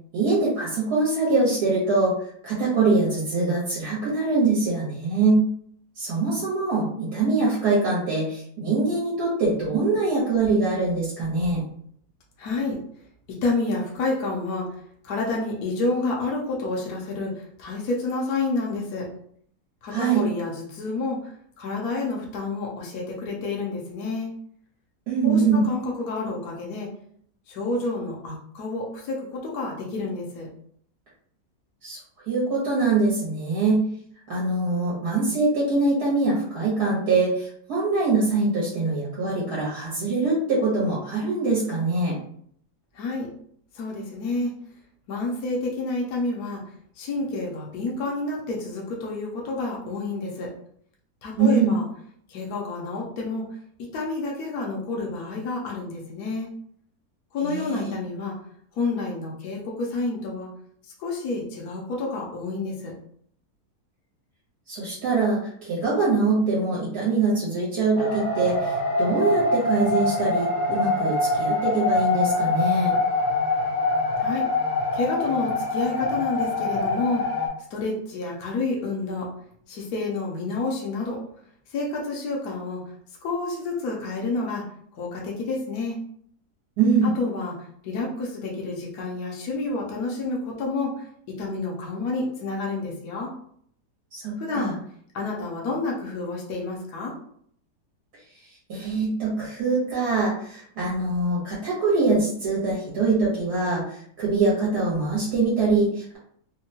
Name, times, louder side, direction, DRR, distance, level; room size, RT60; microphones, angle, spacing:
voice 1, 0.1-2.1 2.4-5.4 6.0-11.6 19.9-20.2 25.1-25.6 31.8-32.0 32.3-33.8 34.3-42.2 51.4-51.7 57.4-58.0 64.7-72.9 86.8-87.1 94.1-94.7 98.7-106.2, right 3 dB, 70° right, -7 dB, 1.5 m, -23 dB
voice 2, 12.4-12.8 13.3-14.7 15.0-19.1 19.8-24.3 25.2-26.9 27.5-30.5 42.9-43.3 43.7-44.5 45.1-46.6 47.0-50.5 51.2-51.8 52.3-53.5 53.9-56.5 57.3-58.4 58.8-60.5 61.0-62.9 74.2-74.5 74.9-77.2 77.7-79.3 79.7-81.2 81.7-82.8 83.2-84.6 84.9-86.0 87.0-87.6 87.8-90.9 91.3-93.3 94.4-94.7 95.1-97.1, left 3 dB, 70° left, -2 dB, 1.1 m, -29 dB
sound 1, 68.0-77.5, left 2 dB, 85° left, 0.4 m, -24 dB
3.5 x 2.2 x 2.7 m, 0.64 s
omnidirectional pair, 1.7 m